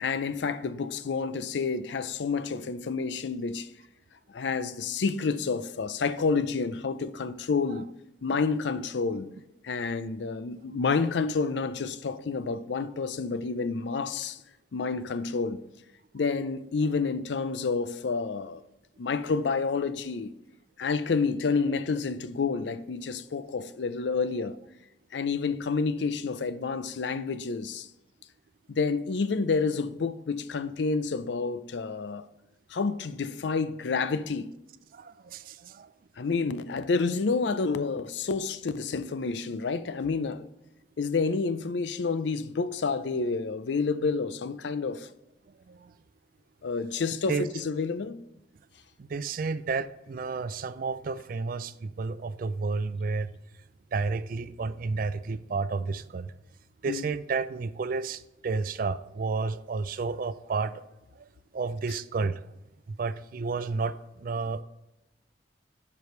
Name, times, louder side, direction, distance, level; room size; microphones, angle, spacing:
voice 1, 0.0-3.7 4.3-7.9 8.2-9.3 9.6-14.4 14.7-15.6 16.1-18.6 19.0-20.3 20.8-24.5 25.1-27.9 28.7-32.2 32.7-34.5 36.2-40.5 41.0-45.1 46.6-48.2 56.9-57.1, left 4 dB, 85° left, 0.5 m, -29 dB
voice 2, 34.9-35.9 43.2-43.3 44.7-44.8 45.7-45.9 47.1-47.6 49.0-53.3 53.9-56.3 56.8-60.8 61.2-61.3 61.5-62.4 63.0-64.6, right 4 dB, 50° right, 0.4 m, -31 dB
11.5 x 4.8 x 3.2 m
head